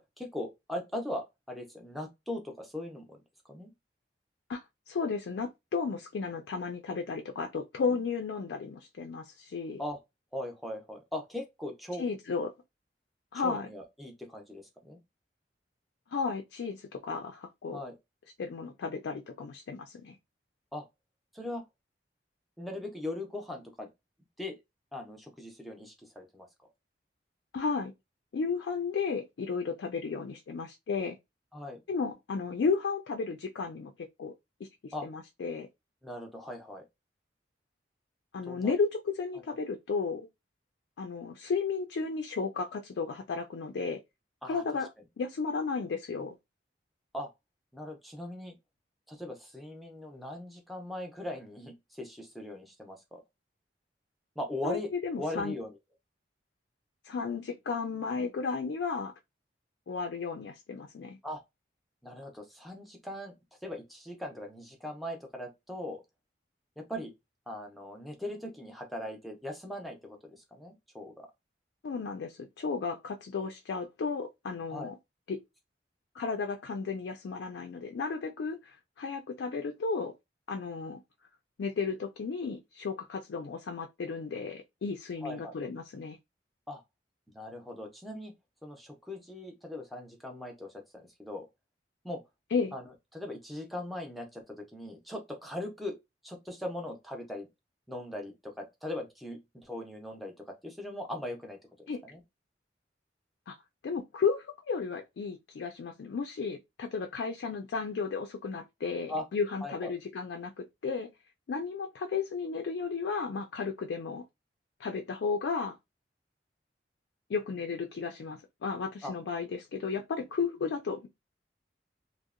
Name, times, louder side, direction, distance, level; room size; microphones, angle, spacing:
voice 1, 0.0-3.2 3.5-3.7 9.8-10.0 10.3-12.0 13.3-15.0 17.7-17.9 20.7-20.8 21.3-21.6 22.6-23.9 24.4-24.6 24.9-26.5 31.5-31.8 34.9-35.1 36.0-36.8 38.5-38.7 44.4-44.6 47.1-47.3 47.7-48.6 49.1-53.2 54.4-54.9 55.2-55.7 61.2-61.4 62.0-63.3 63.6-66.0 66.8-67.1 67.5-71.3 74.7-74.9 85.2-85.5 86.7-86.8 87.3-88.3 88.6-91.5 92.0-92.2 92.7-92.9 93.1-96.0 96.2-97.5 97.9-100.3 100.6-101.6 102.0-102.2 109.1-109.2 109.6-109.9 119.0-119.1, left 1 dB, ahead, 0.4 m, -39 dB
voice 2, 4.5-9.8 12.0-12.5 13.3-13.7 16.1-17.8 18.4-20.2 27.5-27.9 28.3-31.2 31.9-34.3 34.8-35.7 38.3-40.3 41.0-44.0 44.5-44.9 45.2-46.4 54.6-55.6 57.0-59.1 59.9-61.2 71.8-75.0 75.3-75.4 76.1-80.1 80.5-81.0 81.6-86.2 92.5-92.7 101.9-102.0 103.5-103.6 103.8-111.1 111.5-114.2 114.8-115.8 117.3-121.1, left 5 dB, 75° left, 0.4 m, -34 dB
2.7 x 2.0 x 2.4 m
head